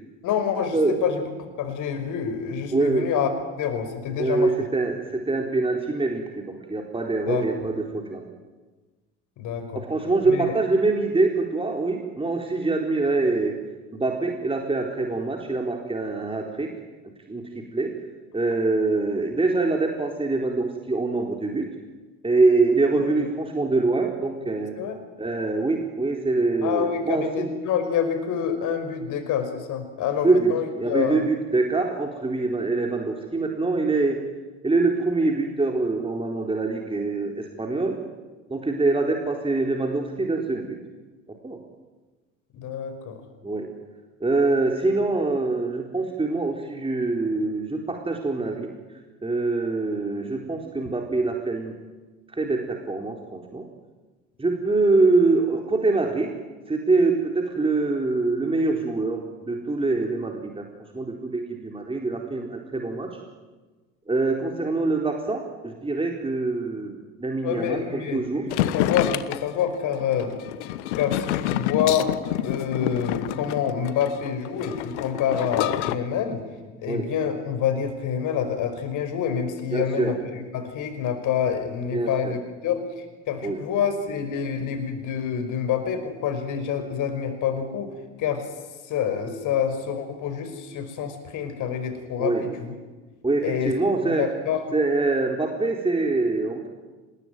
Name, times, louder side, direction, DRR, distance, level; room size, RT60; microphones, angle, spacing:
voice 1, 0.2-3.3 3.6-4.5 7.3-7.4 9.4-9.8 10.3-10.5 23.1-23.3 24.8-25.0 26.6-31.2 42.6-43.2 67.4-68.2 68.7-70.3 71.0-72.1 72.4-76.4 76.8-87.9 88.2-88.5 88.9-92.7 93.4-93.7 94.0-94.6, left 8 dB, 60° left, 8 dB, 5.6 m, -27 dB
voice 2, 2.7-3.1 4.2-8.2 9.7-13.6 13.9-16.7 17.3-17.9 18.3-21.7 22.2-24.8 25.2-27.5 30.2-34.2 34.6-38.0 38.5-40.8 41.4-41.6 43.4-43.7 44.2-48.7 49.2-51.7 52.3-53.7 54.4-56.3 56.7-60.6 60.9-63.1 64.1-68.5 76.9-77.0 79.7-80.1 81.9-82.3 83.4-83.6 92.2-92.4 93.2-94.3 94.7-96.7, right 3 dB, 15° right, 2 dB, 4.2 m, -24 dB
sound 1, 68.5-76.0, left 13 dB, 75° left, 1.3 m, -28 dB
26.0 x 21.0 x 9.5 m, 1.3 s
hypercardioid pair, 65°, 35 cm